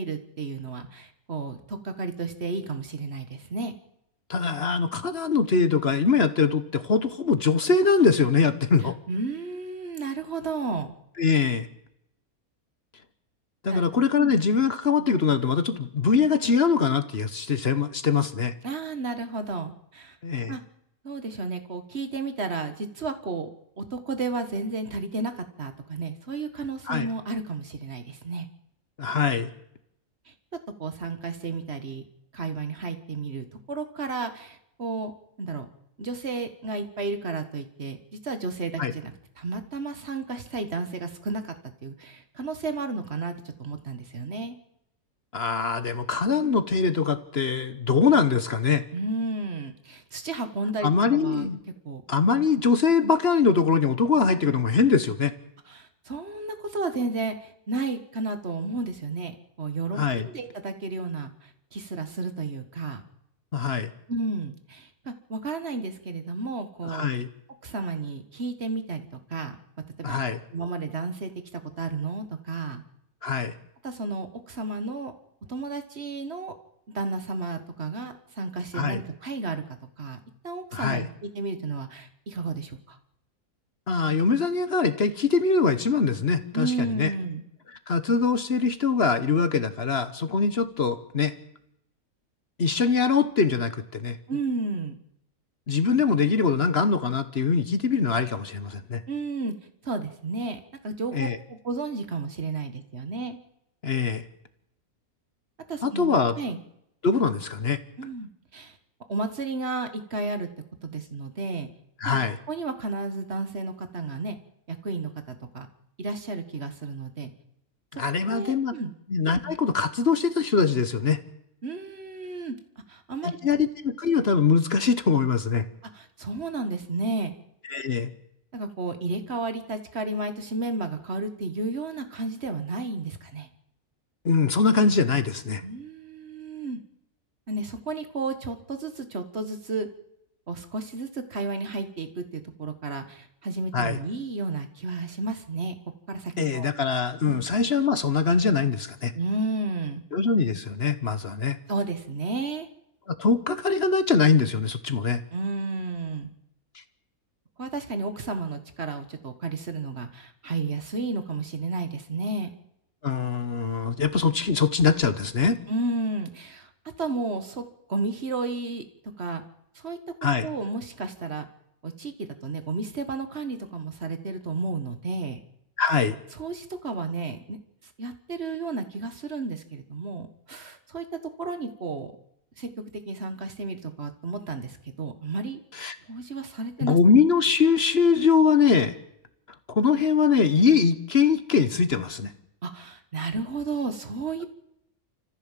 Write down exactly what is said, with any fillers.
るっていうのは、こう、取っかかりとしていいかもしれないですね。ただ、あの、花壇の手入れとか、今やってるとって、ほとほぼ女性なんですよね、やってるの。うーん、なるほど。ええ。だからこれからね、自分が関わっていくとなると、またちょっと分野が違うのかなっていう気がしてしてましてますね。ああ、なるほど。えあ、え。どうでしょうね、こう聞いてみたら、実はこう、男手は全然足りてなかったとかね、そういう可能性はい。もあるかもしれないですね。はい。ちょっとこう参加してみたり、会話に入ってみるところから、こう、なんだろう、女性がいっぱいいるからといって、実は女性だはい。けじゃなくて、たまたま参加したい男性が少なかったっていう可能性もあるのかなってちょっと思ったんですよね。ああ、でも花壇の手入れとかってどうなんですかうね？ーん。土運んだりとあまかはり結構、あまり女性ばかりのところに男が入ってくるのも変ですよね。そんなことは全然ないかなと思うんですよね。こう喜はい。んでいただけるような気すらするというか。はい。うん。ま、わからないんですけれども、こう、はい。奥様に聞いてみたりとか、ま、例えばはい。「今まで男性って来たことあるの？」とか、はい。あとはその奥様のお友達の旦那様とかが参加してはい。何か会があるかとか、一旦奥様にはい。聞いてみるというのはいかがでしょうか？ああ、嫁さんにだから一回聞いてみるのが一番ですね。う確かにね。ーん。活動している人がいるわけだから、そこにちょっとね、一緒にやろうっていうんじゃなくってね、うーん。自分でもできることなんかあんのかなっていう風に聞いてみるのはありかもしれませんね。うーん、そうですね。なんか情報をええ、ご存知かもしれないですよね。ええ。あとはそあのとは、はい。どうなんですかね。うん。お祭りがいっかいあるってことですので、まあ、はい。そこには必ず男性の方がね、役員の方とかいらっしゃる気がするので、そあれはでも、ね、うん。長いこと活動してた人たちですよね。うーん。あ、あんまりいきなりっていう杭は多分難しいと思いますね。あ、そうなんですね。ええ。なんかこう入れ替わり立ち替わり毎年メンバーが変わるっていうような感じではないんですかね？うん、そんな感じじゃないですうね。ーん。ま、ね、そこにこうちょっとずつちょっとずつ、こう少しずつ会話に入っていくっていうところから始めてもはい。いいような気はしますね。ここから先ええ、も。だから、うん、最初は、ま、そんな感じじゃないんですかうね。ーん。徐々にですよね、まずはね。そうですね。ま、取っかかりがないっちゃないんですよね、そっちもうね。ーん。ここは確かに奥様の力をちょっとお借りするのが入りやすいのかもしれないですね。うーん、やっぱそっちそっちになっちゃうんですうね。ーん。あとはもう、そゴミ拾いとか、そういったこはい。とをもしかしたら、こう地域だとね、ゴミ捨て場の管理とかもされてると思うので、はい。掃除とかはね、ね、やってるような気がするんですけれども、そういったところにこう、積極的に参加してみるとかと思ったんですけど、あまり掃除はされてなさゴミの収集場はね、この辺はね、家一軒一軒についてますね。あ、なるほど、そういう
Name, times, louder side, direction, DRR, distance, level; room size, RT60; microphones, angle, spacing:
voice 1, 0.0-3.7 9.1-10.9 13.7-13.9 14.1-14.3 18.6-20.2 20.5-20.6 21.0-23.5 23.8-28.5 30.3-30.4 30.8-32.0 32.3-35.1 35.4-35.7 36.0-41.5 41.8-43.3 43.6-44.6 48.9-51.5 51.9-52.0 55.7-63.0 64.1-67.0 67.6-69.6 70.0-70.2 70.5-72.8 73.8-75.1 75.5-76.5 76.9-80.2 80.4-83.0 86.5-87.4 94.3-94.9 99.1-99.5 99.8-103.4 105.7-106.6 108.0-108.8 109.1-110.5 110.8-111.7 112.0-114.4 114.7-115.7 116.0-117.3 117.9-118.0 118.3-118.9 121.6-122.6 122.9-123.4 125.9-127.3 128.5-133.5 135.6-136.8 137.5-139.9 140.5-145.8 146.1-146.7 147.3-147.4 149.1-150.0 151.7-152.7 155.3-156.3 157.6-162.5 165.7-166.7 167.0-167.6 167.9-168.8 169.2-169.4 169.8-170.0 170.4-171.5 171.8-172.1 172.4-175.4 176.3-177.6 178.0-181.0 181.4-182.1 182.6-182.7 183.1-185.6 186.1-187.0 192.6-194.4, right 3 dB, 45° right, 9 dB, 1.9 m, -32 dB
voice 2, 4.3-8.9 11.2-11.7 13.6-18.5 20.2-20.5 26.9-27.1 29.0-29.5 38.8-38.9 45.3-48.8 50.8-51.6 52.1-55.3 60.0-60.3 63.5-63.9 66.8-67.3 70.0-70.4 73.2-73.5 78.7-79.0 80.7-81.0 83.9-87.1 87.9-91.3 92.6-94.2 95.7-99.0 101.1-101.4 103.8-104.2 105.8-106.3 107.0-107.8 112.0-112.4 117.9-118.7 119.1-121.2 123.2-125.6 127.7-128.1 134.2-135.6 143.7-144.0 146.4-149.1 150.1-151.6 153.1-155.2 163.0-165.6 170.2-170.5 175.8-176.2 185.8-185.9 186.8-188.9 189.7-192.3, left 5 dB, 45° left, 11 dB, 1.3 m, -22 dB
29.5 x 14.5 x 7.5 m, 0.79 s
omnidirectional pair, 1.6 m